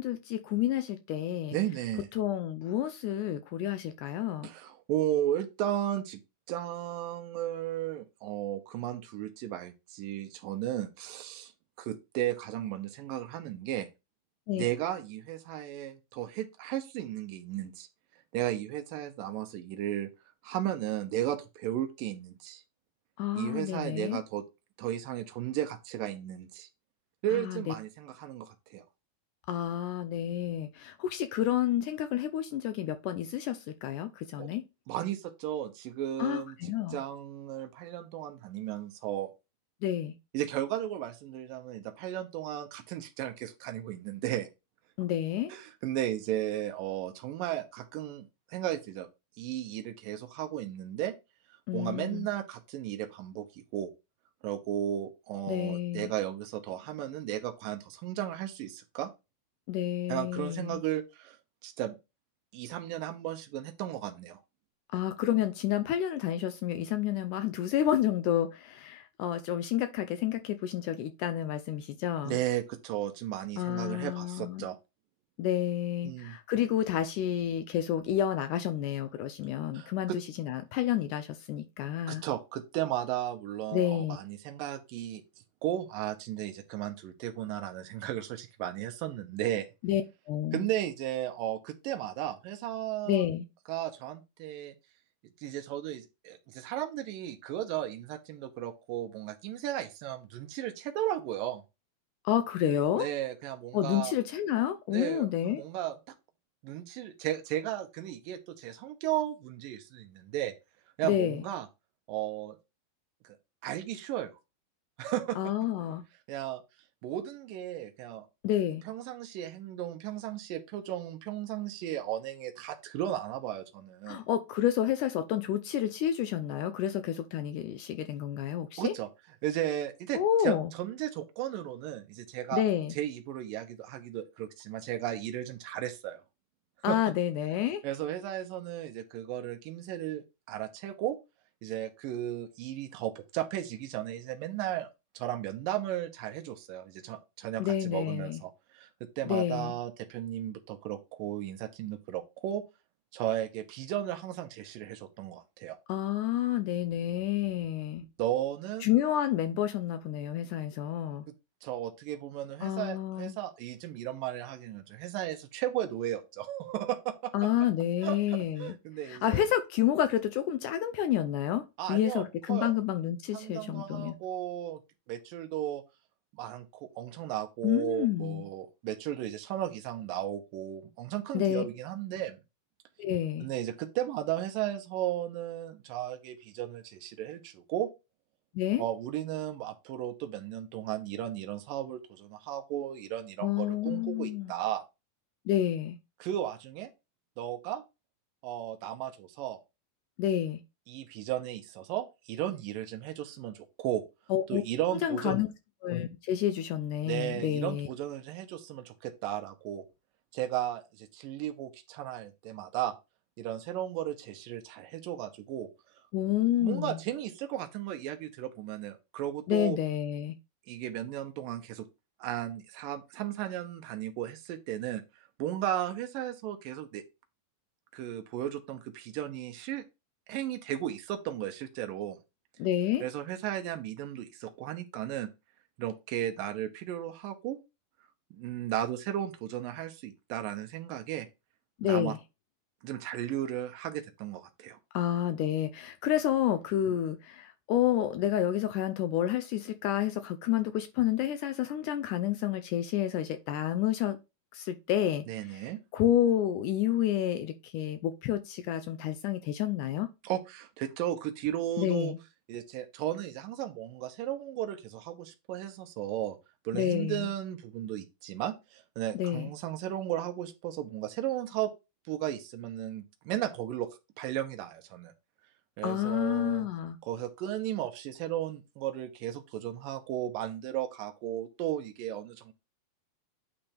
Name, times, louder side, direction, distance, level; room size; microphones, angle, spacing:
voice 1, 0.0-1.6 2.2-4.5 14.5-14.7 23.2-24.2 27.3-27.7 29.5-34.6 36.2-37.0 39.8-40.1 45.0-45.5 51.7-52.3 55.5-56.1 59.7-60.8 64.9-72.4 73.6-74.7 75.4-80.1 80.4-82.2 83.7-84.2 89.8-90.0 90.3-90.7 93.1-93.4 102.3-103.1 103.7-105.6 111.0-111.4 115.4-116.0 118.4-118.8 124.1-128.9 130.1-130.7 132.5-133.0 136.8-137.8 147.6-148.4 149.2-149.7 155.9-158.0 158.8-161.2 162.6-163.4 167.3-168.7 169.1-174.1 177.6-178.5 181.3-181.6 183.0-183.5 188.6-188.8 193.4-194.5 195.5-196.0 200.2-200.6 204.3-204.6 205.0-205.5 205.8-207.9 216.1-217.0 219.5-220.4 232.6-233.0 241.8-242.2 244.9-254.2 254.5-255.7 255.9-260.1 261.8-262.2 266.7-267.3 269.1-269.5 275.8-277.0, left 11 dB, 80° left, 1.8 m, -29 dB
voice 2, 1.5-2.1 4.4-6.2 6.5-11.5 11.8-13.9 14.6-17.9 18.3-20.1 20.4-22.6 23.4-24.4 24.8-26.7 27.2-28.8 34.4-34.5 34.9-39.3 40.3-44.5 45.5-49.1 49.4-51.1 51.7-53.9 54.4-59.1 60.1-61.4 61.6-62.0 62.5-64.4 72.3-74.8 76.0-76.4 79.7-80.2 82.1-85.2 85.6-89.7 90.5-93.2 93.7-94.8 95.4-101.6 103.0-104.1 104.9-106.0 106.6-110.5 111.0-111.7 112.1-112.6 113.2-113.4 113.6-114.3 115.0-115.4 116.3-116.6 117.0-118.3 118.9-124.2 128.8-129.1 129.4-132.6 132.9-136.2 136.9-137.0 137.8-141.2 141.6-144.9 145.2-152.6 153.1-155.8 158.2-158.9 161.3-161.4 161.6-167.3 168.0-168.2 168.6-169.5 171.8-172.7 173.3-174.8 175.1-175.8 176.3-182.4 183.4-187.9 188.8-194.8 196.2-196.9 197.4-197.8 198.4-199.6 200.9-204.0 204.5-205.4 207.1-209.8 210.3-213.0 213.4-215.7 216.6-219.8 220.7-221.9 222.2-225.0 225.4-227.0 227.9-229.8 230.3-232.2 233.0-235.3 235.8-237.6 238.3-241.3 241.8-242.2 242.8-244.8 255.3-255.8 260.2-262.1 262.5-266.4 266.7-271.7 272.1-273.9 274.2-275.1 275.8-276.7 277.0-282.5, right 12 dB, 75° right, 2.4 m, -35 dB
8.9 x 3.4 x 4.4 m
omnidirectional pair, 4.2 m